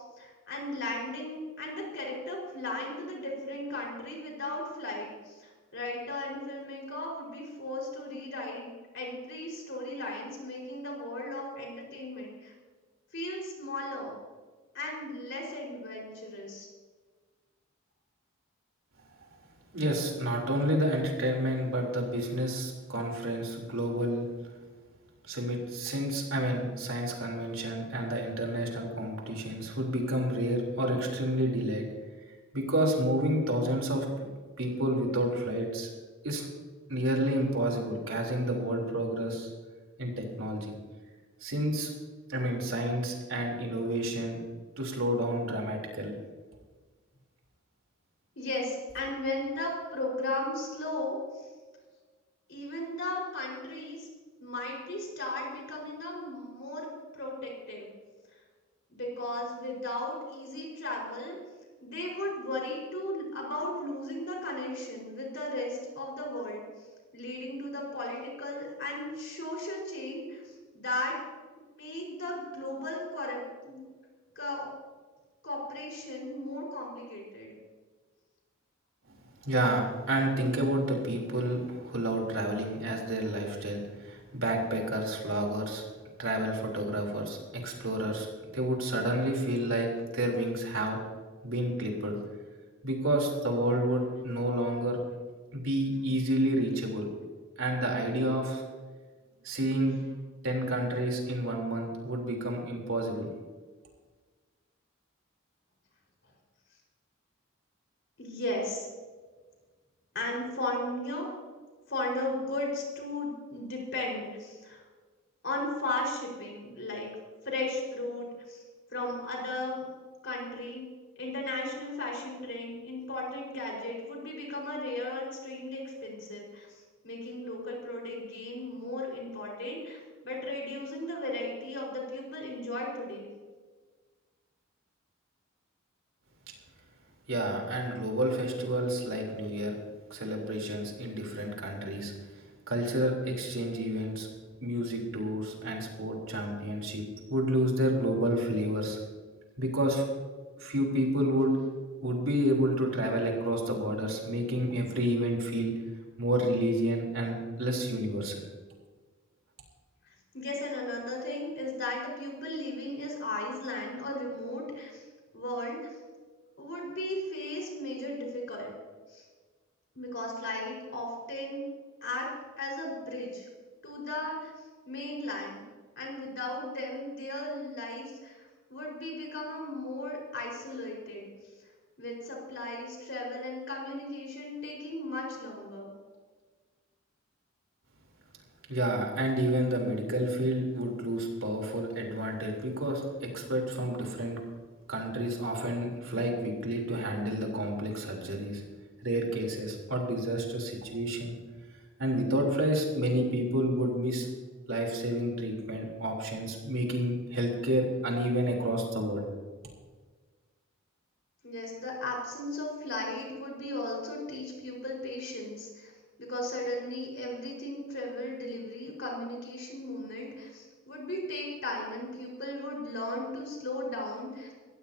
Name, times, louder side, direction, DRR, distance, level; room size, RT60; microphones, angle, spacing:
voice 1, 0.2-12.5 13.1-14.1 14.7-16.7 48.3-51.5 52.5-54.1 54.4-57.9 58.9-61.4 61.8-66.6 67.1-71.2 71.8-73.8 74.3-74.7 75.4-77.6 108.2-108.9 110.1-111.3 111.9-114.8 115.4-117.1 117.4-118.6 118.9-119.9 120.2-120.8 121.2-126.7 127.0-133.3 160.3-165.0 165.3-165.9 166.6-168.7 169.1-169.2 169.9-171.7 172.0-172.3 172.6-173.5 173.8-174.5 174.8-175.6 176.0-181.3 182.0-185.9 211.4-215.9 216.2-224.5, left 1 dB, 60° left, -2 dB, 5.0 m, -36 dB
voice 2, 19.7-24.3 25.3-31.9 32.5-34.1 34.6-35.9 36.2-36.5 36.9-39.5 40.0-40.7 41.4-41.9 42.3-44.4 44.8-46.2 79.4-85.8 86.2-91.0 91.4-92.2 92.8-95.0 95.5-97.1 97.6-98.6 99.4-100.0 100.4-103.3 137.3-139.8 140.1-142.1 142.7-144.3 144.6-147.0 147.3-149.0 149.6-150.0 150.6-151.5 152.0-155.7 156.2-158.4 188.7-194.4 194.9-198.6 199.0-201.3 202.0-204.3 204.7-209.3, right 1 dB, 80° right, 0 dB, 3.7 m, -30 dB
22.0 x 16.0 x 2.9 m, 1.4 s
head